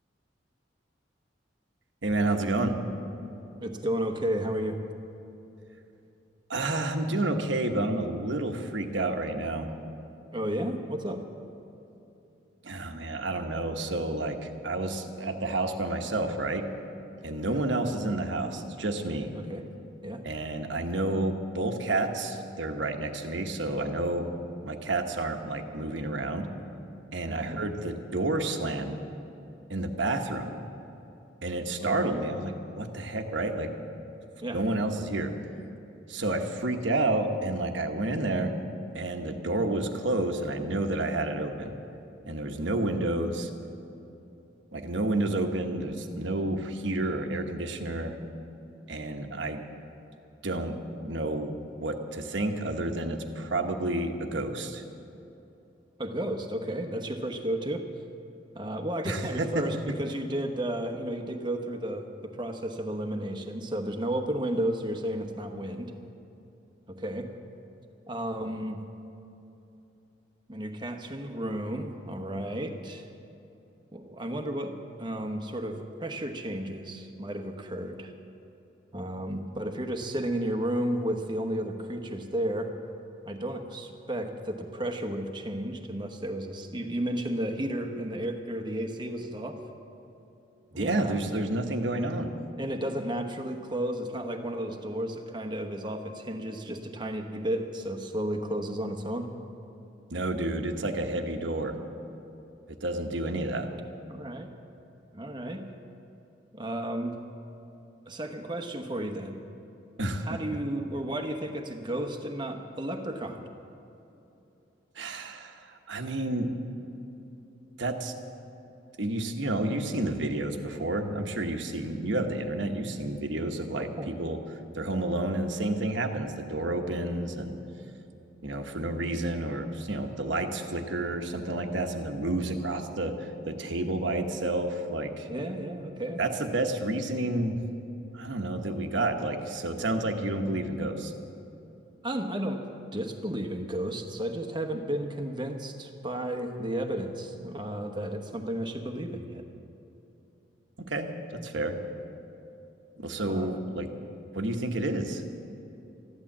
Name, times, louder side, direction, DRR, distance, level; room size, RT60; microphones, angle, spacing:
voice 1, 2.0-2.8 6.5-9.7 12.6-16.7 17.2-19.3 20.2-24.3 24.6-26.5 27.1-29.0 29.7-30.5 31.4-33.7 34.5-35.3 36.1-38.5 38.9-41.7 42.2-43.5 44.7-48.1 48.9-49.6 50.4-50.8 51.0-54.8 59.0-59.6 90.7-92.3 100.1-101.8 102.7-103.7 110.0-110.4 114.9-116.5 117.8-118.1 119.0-124.4 124.7-127.6 128.4-135.3 136.2-137.6 138.1-141.1 150.8-151.8 153.0-153.9 154.3-155.2, right 2 dB, 80° right, 5 dB, 1.2 m, -30 dB
voice 2, 3.6-4.8 10.3-11.2 17.5-17.6 19.3-19.6 20.0-20.2 27.3-27.6 31.8-32.2 34.4-34.6 56.0-57.8 58.5-65.9 67.0-67.3 68.1-68.8 70.5-73.1 73.9-74.7 75.0-78.1 78.9-82.7 83.2-89.6 90.7-91.2 92.6-99.3 104.1-104.5 105.1-105.6 106.5-107.2 108.1-109.4 110.2-113.4 124.0-124.1 135.3-136.2 142.0-142.6 142.9-149.4 153.3-153.5, right 1 dB, 25° right, 5 dB, 1.0 m, -33 dB
14.5 x 11.5 x 7.3 m, 2.9 s
head